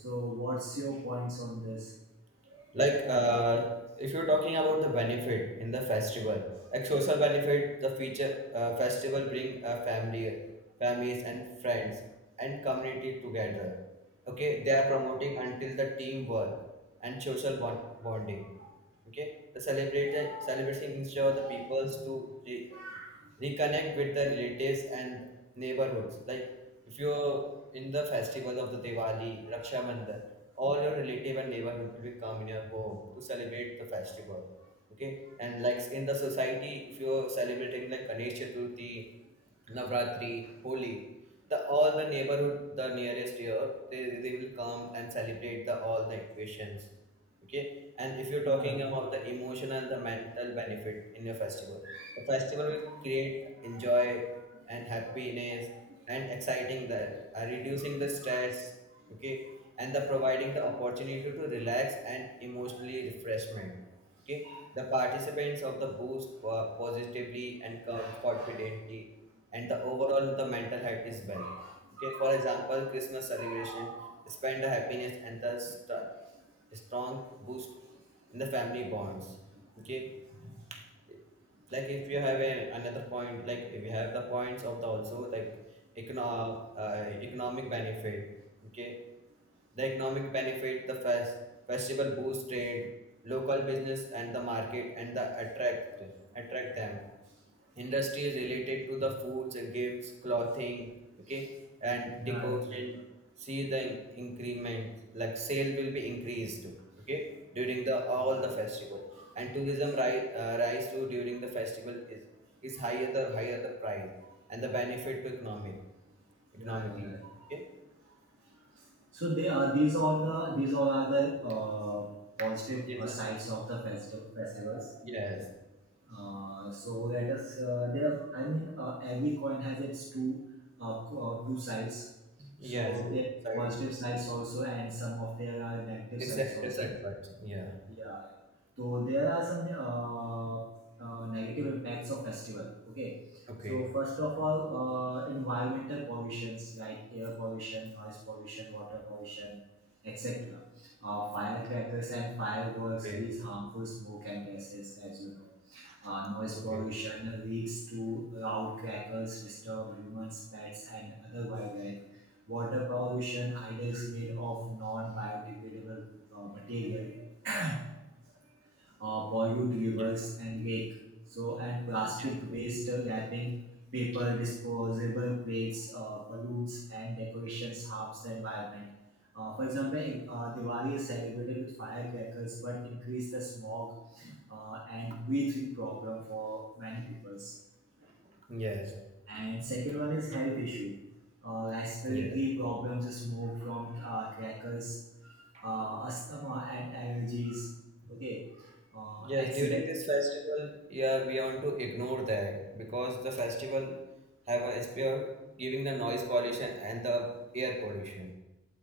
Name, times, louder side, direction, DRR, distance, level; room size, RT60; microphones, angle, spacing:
voice 1, 0.0-1.9 2.5-2.6 18.4-18.7 20.1-20.6 21.4-21.9 22.7-23.2 29.6-29.8 48.4-49.1 51.8-52.2 52.9-53.3 53.7-54.0 54.7-55.8 57.8-58.4 62.6-62.8 64.4-64.7 67.9-68.6 71.3-72.7 73.4-74.1 80.4-80.5 102.2-103.0 109.1-109.3 116.6-117.5 119.1-122.1 122.4-125.0 126.1-130.4 130.8-132.0 132.6-133.2 133.5-136.9 138.0-138.3 138.8-140.6 141.0-142.7 143.0-143.1 143.7-149.6 150.0-162.0 162.5-166.0 166.3-167.8 169.0-170.8 171.4-173.5 173.9-178.9 179.3-183.9 184.1-187.5 189.3-190.9 191.4-194.9 195.2-195.3 195.6-197.7 198.0-198.7 198.9-199.8, right 1 dB, 60° right, -4 dB, 2.3 m, -36 dB
voice 2, 2.7-10.4 10.8-12.0 12.4-13.8 14.3-16.6 17.0-18.5 19.1-22.8 23.4-25.3 25.5-26.5 26.9-30.2 30.6-34.4 35.0-39.1 39.7-41.0 41.5-46.8 47.5-51.9 52.2-54.3 54.7-55.8 56.1-58.7 59.1-59.5 59.8-63.8 64.3-69.1 69.5-71.5 72.0-73.9 74.3-76.1 76.7-77.7 78.3-79.3 79.8-80.1 80.7-80.8 81.1-81.2 81.7-85.5 85.9-88.3 88.7-89.0 89.7-91.4 91.7-92.9 93.2-97.0 97.8-101.0 101.3-101.5 101.8-103.0 103.4-106.8 107.1-109.1 109.3-112.2 112.6-114.1 114.5-115.8 116.6-117.2 117.5-117.7 122.9-123.2 125.0-125.5 132.4-133.2 133.4-133.6 136.2-137.7 143.5-143.8 153.0-153.2 155.8-155.9 156.5-156.9 172.3-172.4 188.5-188.9 192.1-192.4 195.5-195.6 199.2-204.0 204.5-208.3, right 1 dB, 35° right, 2 dB, 1.6 m, -34 dB
13.5 x 11.5 x 4.1 m, 0.98 s
head